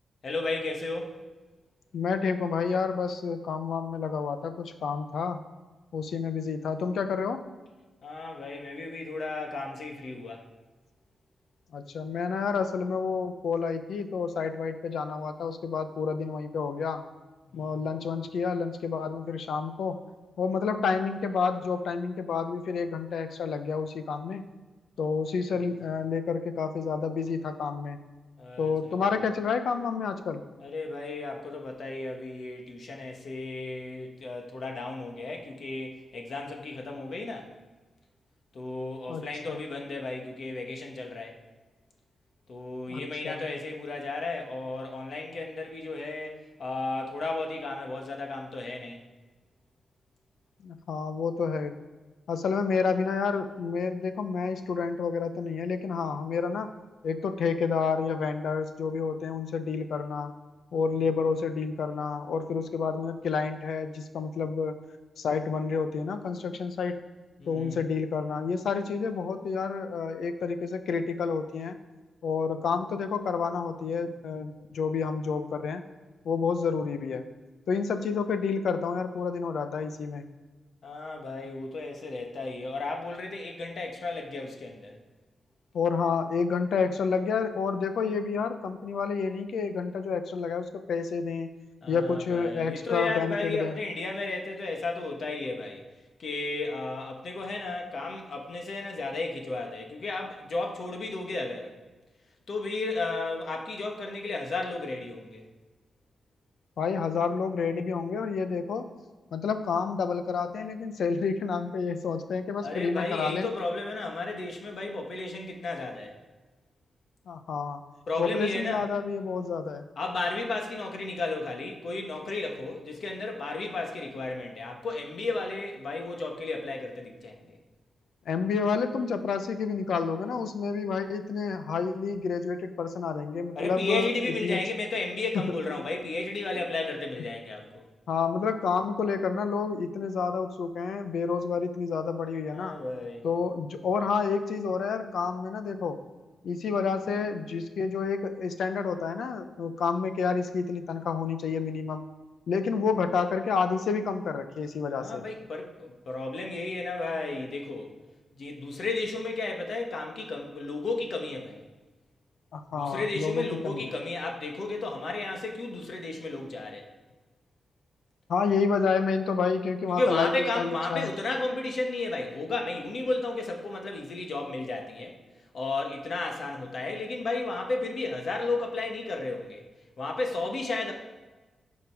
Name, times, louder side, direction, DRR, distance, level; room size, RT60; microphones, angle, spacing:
voice 1, 0.2-1.2 8.0-10.4 17.5-17.7 28.4-29.0 30.6-37.5 38.5-41.4 42.5-49.0 67.4-67.8 80.8-85.0 91.8-95.8 96.2-101.7 102.5-105.4 112.6-116.1 118.1-118.8 120.0-127.6 133.5-137.9 142.5-143.2 155.0-157.9 158.3-161.6 162.8-166.9 170.0-175.2 175.5-179.6 180.0-180.9, left 3 dB, 55° left, 2 dB, 1.5 m, -33 dB
voice 2, 1.9-5.4 5.9-7.4 11.7-17.0 17.5-20.0 20.4-24.5 25.0-28.0 28.6-30.4 39.1-39.2 39.5-39.6 42.9-43.4 50.6-51.8 52.3-56.7 57.0-60.3 60.7-64.8 65.2-67.0 67.5-71.8 72.2-75.8 76.2-77.3 77.7-80.3 85.7-91.5 91.9-93.8 106.8-108.9 109.3-113.5 117.3-117.8 118.2-119.9 128.3-134.1 134.4-134.6 138.1-142.8 143.2-146.0 146.4-152.1 152.5-155.2 162.5-163.9 168.3-171.1, left 5 dB, 80° left, 9 dB, 0.8 m, -29 dB
15.5 x 5.3 x 4.7 m, 1.2 s
wide cardioid pair, 145°, 0 cm